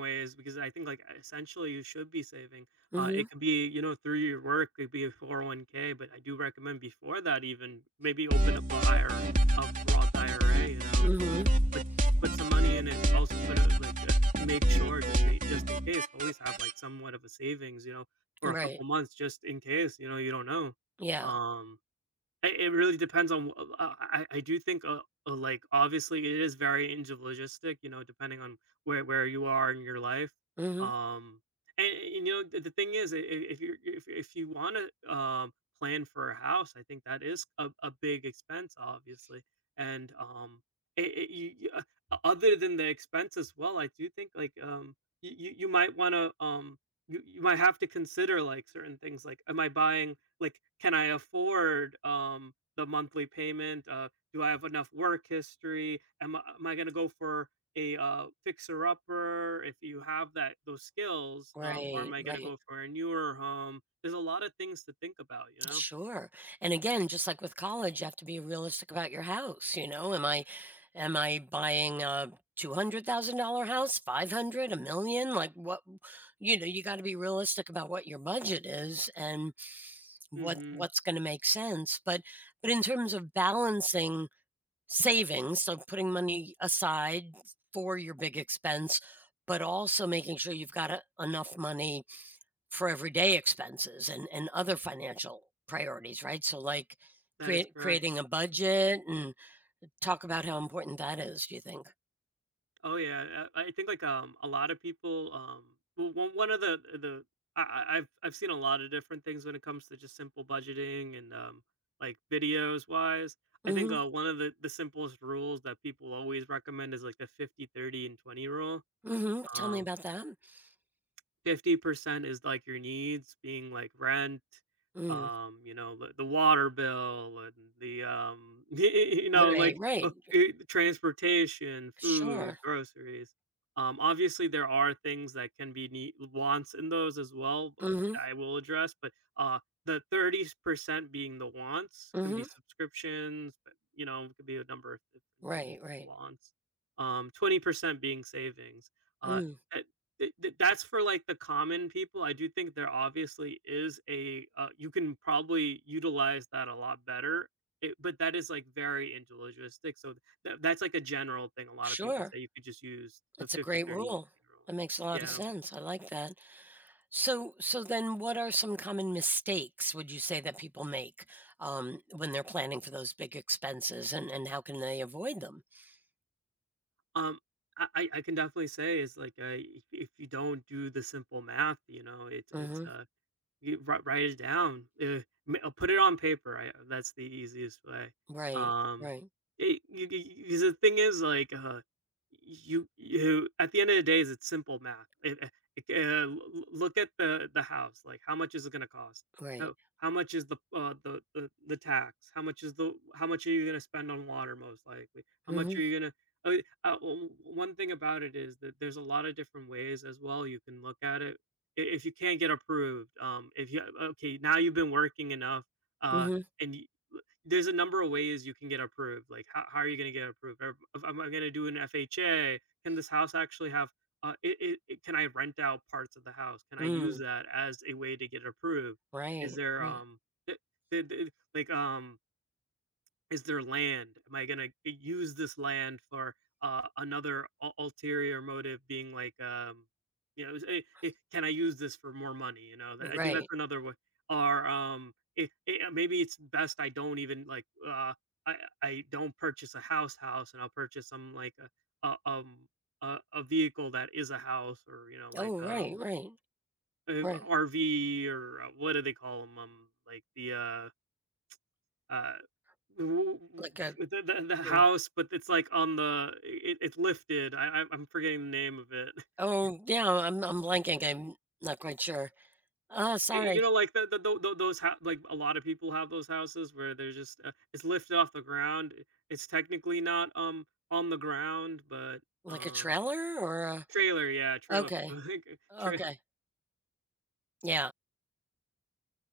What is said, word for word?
ways because I think, like, essentially you should be saving. Uh, it Mhm. could be, you know, through your work, it could be a four oh one K, but I do recommend before that even, maybe open up a I R a Roth IRA, you know, Mhm. put put some money in it, also put a like, uh, make sure just in just in case, always have, like, somewhat of a savings, you know, for a Right. couple months just in case, you know, you don't know. Yeah. Um, it it really depends on w uh, I I do think, uh uh, like, obviously it is very individualistic, you know, depending on where where you are in your life. Mhm. Um, and and, you know, the the thing is, I if you're if if you wanna, um, plan for a house, I think that is a a big expense, obviously, and, um, it it you you uh, other than the expense as well, I do think, like, um, you you you might wanna, um, you you might have to consider, like, certain things, like, am I buying like, can I afford, um, the monthly payment? Uh, do I have enough work history? Am I am I gonna go for a, uh, fixer-upper if you have that those skills, um, or am Right, I gonna right. go for a newer home? There's a lotta things to think about, you know? Sure, and again, just like with college, you have to be realistic about your house, you know? Am I am I buying a two hundred thousand dollar house, five hundred, a million? Like, what you know, you gotta be realistic about what your budget is and what Mhm. what's gonna make sense, but but in terms of balancing savings, so putting money aside for your big expense, but also making sure you've got e enough money for everyday expenses and and other financial priorities, right? So, like, That is create correct. creating a budget and talk about how important that is, do you think? Oh, yeah, uh, I think, like, um, a lotta people, um well, one one of the the I I I've I've seen a lotta different things when it comes to just simple budgeting and, um, like, videos-wise. I think, Mhm. uh, one of the the simplest rules that people always recommend is, like, the fifty, thirty, and twenty rule. Mhm, tell me Um about that. fifty percent is, like, your needs being, like, rent, Mm. um, you know, the the water bill and the, um, y y you know, Right, like, right. uh, eh, transportation, food, Sure. groceries. Um, obviously, there are things that can be nee wants in those as well, but Mhm. I will address, but, uh, the thirty percent being the wants, can be Mhm. subscriptions, but, you know, it could be a number of different things, Right, right. wants. Um, twenty percent being savings. Uh, Mm. eh, th th that's for, like, the common people, I do think there obviously is a uh, you can probably utilize that a lot better, eh, but that is, like, very individualistic, so th that's, like, a general thing, a lotta people Sure. say you could just use the It's a fifty, great thirty, and rule. twenty rule. That makes a lotta Yeah. sense, I like that. So so then what are some common mistakes, would you say, that people make, um, when they're planning for those big expenses, and and how can they avoid them? Um, I I I can definitely say is, like, uh, if if you don't do the simple math, you know, it's it's, Mhm. uh you wri write it down, uh, m uh, put it on paper, I that's the easiest way. Right, Um, right. it you you 'cause the thing is, like, uh, you you at the end of the day, it's simple math. It, eh it c uh, l l look at the the house, like, how much is it gonna cost? Right. How how much is the, uh, the the the tax? How much is the how much are you gonna spend on water most likely? How much are Mhm. you gonna uh, uh, o one thing about it is that there's a lotta different ways as well you can look at it. I if you can't get approved, um, if you okay, now you've been working enough, uh, Mhm. and y there's a number of ways you can get approved, like, how how are you gonna get approved? Or if am I gonna do an FHA? Can this house actually have, uh, it it it can I rent out parts of the house? Can I use Mm. that as a way to get approved? Is Right, there, right. um, eh, the the like, um is there land? Am I gonna use this land for, uh, another ul ulterior motive being like, um, you know, eh eh, can I use this for more money, you know? I think that's Right. another way or, um, eh eh, maybe it's best I don't even, like, uh, I I don't purchase a house house, and I'll purchase some, like, a a, um, a a vehicle that is a house or, you know, like, Oh, right, um right. uh, Right. RV or, uh, what do they call 'em? Um, like the, uh uh, w w Like a the the the yeah. house, but it's, like, on the it it's lifted. I I'm I'm forgetting the name of it. Oh, yeah, I'm I'm blanking, I'm not quite sure. Uh, Y you sorry. know, like, the the tho those hou like, a lotta people have those houses where they're just, uh it's lifted off the ground. I it's technically not, um, on the ground, but, Like a um trailer or a Trailer, yeah, trailer, okay, like, a tra okay. Yeah.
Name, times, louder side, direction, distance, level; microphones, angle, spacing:
voice 1, 0.0-2.6 2.9-9.3 9.6-11.1 12.2-14.1 14.4-18.0 18.4-20.7 21.2-21.8 22.4-28.6 28.9-30.3 30.8-31.4 31.8-35.5 35.8-39.4 39.8-40.6 41.0-41.8 42.1-44.9 45.2-46.8 47.1-50.5 50.8-52.5 52.8-57.5 57.8-65.8 80.4-80.9 97.4-98.0 102.8-105.6 106.0-107.2 107.6-111.6 112.0-113.3 113.7-118.8 119.5-119.8 121.4-124.4 125.1-129.7 130.0-133.3 133.8-139.1 139.4-139.6 139.9-142.5 142.8-143.5 144.0-145.0 145.5-145.6 146.0-146.4 147.0-148.8 149.2-149.4 149.7-149.8 150.2-157.5 157.8-160.2 160.4-162.0 162.3-163.1 163.4-164.1 165.1-165.4 177.1-177.4 177.8-183.0 183.6-188.1 188.5-189.1 189.6-191.8 192.4-195.5 195.9-199.1 199.6-199.7 200.0-205.1 205.5-206.1 206.4-211.4 211.8-215.6 216.0-216.3 216.6-216.9 217.1-222.6 222.8-223.9 224.2-228.9 229.4-230.2 230.5-230.6 230.9-232.2 233.3-236.3 236.6-239.8 240.4-243.9 244.3-245.1 245.4-248.1 248.5-251.7 252.0-252.6 253.0-255.9 257.1-260.9 262.1-262.5 262.9-263.7 264.0-269.2 273.3-279.0 279.3-280.6 280.9-282.2 282.5-282.9 283.9-286.0, right 3 dB, 75° right, 6.0 m, -33 dB
voice 2, 2.9-3.3 11.0-11.5 18.4-18.8 21.0-21.4 30.6-30.9 61.6-62.5 65.6-84.3 84.9-87.4 87.7-92.4 92.7-95.4 95.7-96.8 97.4-99.6 100.0-101.8 113.6-114.0 119.0-120.6 124.9-125.3 129.3-130.1 132.0-132.5 137.8-138.2 142.1-142.5 145.4-146.1 149.2-149.5 161.8-162.3 163.4-164.3 164.7-175.9 182.5-182.9 188.3-188.7 189.0-189.3 199.4-199.7 205.5-205.8 216.1-216.4 226.8-227.2 229.1-229.9 243.0-243.5 255.3-256.4 257.2-257.4 263.6-264.0 264.6-264.8 269.4-271.4 271.6-272.3 272.9-273.6 282.4-283.8 284.7-285.1 285.7-286.1 287.6-287.9, right 1 dB, 10° right, 1.6 m, -34 dB
speech music, 8.3-16.7, right 1 dB, 40° right, 2.9 m, -27 dB
head